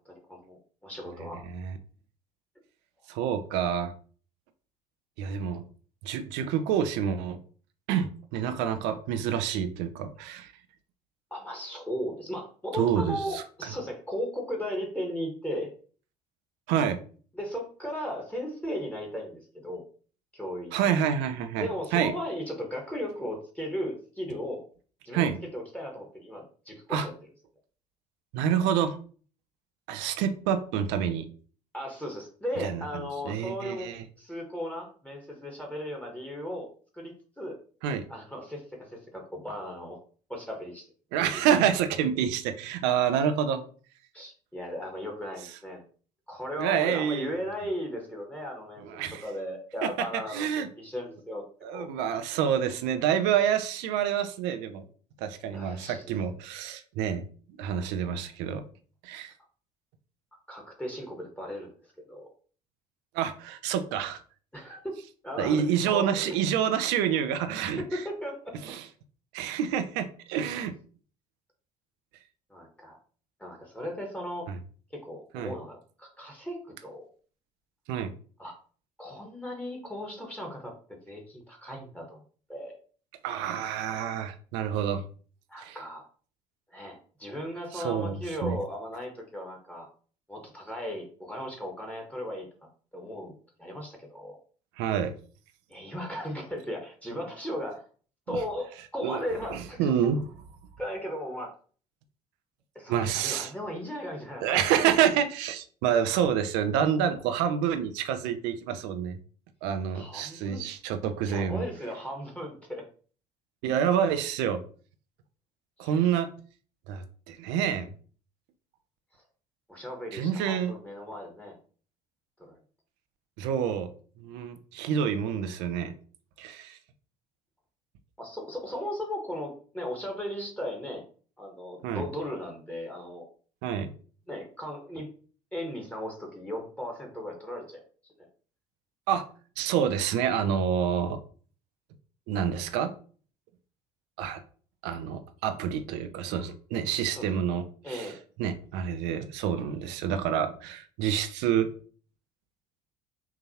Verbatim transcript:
当にこのお仕事は。ね、そうか。いや、でも、じゅ塾講師も、ね、なかなか珍しいというか、あ、まあそうです。まあ、もともとどうですあの、そうか。ですね、広告代理店にいて、はい。で、そっから先生になりたいんですけど、教員の。はいはいはいはいはい。でも、そはい。の前にちょっと学力をつけるスキルを自分でつけはい。ておきたいなと思って、今、塾講師やっあ、てるんですよね。なるほど。あステップアップのために、あ、そうです。で、みたいな感じあの、そういうで。崇高な面接で喋れるような理由を作りつつ、はい。あの、せっせかせっせかこうバナナのおしゃべりしてるっていう。そう、検品して。ああ、なるほど。いや、あんま良くないですね。これは僕あんま言えなはい。いですけどね、あの面接とかで。いや、バナナの検品してるんですよってこまあ、そうですね。だいぶ怪しまれますね。でも、確かう。にまあ、さっきもね、話出ましたけど。確定申告でバレるんですけど。あ、そっか。あ、なので、い異常なし、異常な収入が。なんか、なんかそれでその、はい。結構はい。思うのが、か稼ぐと、はい。あ、こんなに高所得者の方って税金高いんだと思って、ああ、なるほど。なんか、ね、自分がそのあんま給そうですね。料あんまないときはなんか、もっと高いお金持ちからお金取ればいいとかって思う時ありましたけど、はい。いや、今考えて、いや、自分は多少が、そこまで、まあ、うん。少ないけども、まあ、そまあ、れなりはあれす でもいいんじゃないかみたいな。まあ、そうですよね。だんだんこう半分に近づいていきますもんね。あの、半分、所得や税も。ばいですよ、半分って。いや、やばいっすよ。こんな、だってね、おしゃべりし全て半分然、目の前でね、取られて。そう、うん、ひどいもんですよね。まあ、そ、そ、そもそもこのね、おしゃべり自体ね、あの、ド、はい。ドルなんで、あの、はい。ね、かん、に、円に直すときによんパーセントぐらい取られちゃいますしね。あ、そうですね。あのー、何ですかあ、あの、アプリというか、そうですね、シスそうです。テムの、ええ。ね、あれで、そうなんですよ。だから、実質、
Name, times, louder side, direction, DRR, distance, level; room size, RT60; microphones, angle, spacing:
voice 1, 0.0-1.4 11.3-15.7 17.3-19.8 20.3-20.9 21.6-24.6 25.0-25.3 25.5-27.1 31.7-36.7 36.9-37.6 38.1-40.0 40.3-40.9 41.2-41.4 43.1-43.2 44.1-45.8 46.3-48.8 49.2-51.4 51.7-51.9 55.5-56.1 60.5-61.7 62.1-62.3 64.5-65.0 65.2-66.4 67.8-68.6 72.5-73.0 73.4-74.5 74.9-77.1 77.9-78.0 78.4-78.5 79.0-82.2 82.5-82.8 85.5-86.0 86.7-89.9 90.3-92.5 92.9-94.4 95.7-97.8 98.3-99.9 100.8-101.5 102.7-104.6 109.9-110.6 111.2-112.8 115.8-116.1 119.7-121.6 122.4-122.6 128.2-131.0 131.4-133.3 134.3-135.1 135.5-137.8 147.1-147.6 147.8-148.2, equal, 5° left, 1 dB, 1.4 m, -36 dB
voice 2, 1.4-1.8 3.1-3.9 5.2-5.6 6.0-7.4 7.9-10.5 12.7-13.7 16.7-17.0 20.7-22.1 25.1-25.4 26.9-27.1 28.3-29.0 29.9-31.3 32.6-34.0 37.8-38.1 41.1-43.6 46.6-47.3 48.8-49.2 49.8-50.7 51.6-54.9 55.2-57.3 57.6-58.6 59.0-59.3 63.1-64.2 65.4-68.0 68.6-68.9 69.3-70.7 74.5-74.6 75.3-75.5 77.9-78.1 83.2-85.0 85.6-85.8 87.7-88.6 94.8-95.1 98.3-98.4 99.0-99.2 99.5-100.2 102.9-103.5 104.4-109.2 109.6-111.6 113.6-114.6 115.8-116.3 116.9-117.9 120.1-120.7 123.4-123.9 124.2-125.9 126.4-126.8 131.8-132.0 133.6-133.9 139.1-139.2 139.6-141.2 142.3-142.9 144.2-144.4 144.8-148.1 148.4-151.7, right 8 dB, 55° right, 8 dB, 0.6 m, -28 dB
5.8 x 2.9 x 2.9 m, 0.42 s
figure-of-eight pair, 55°, 20 cm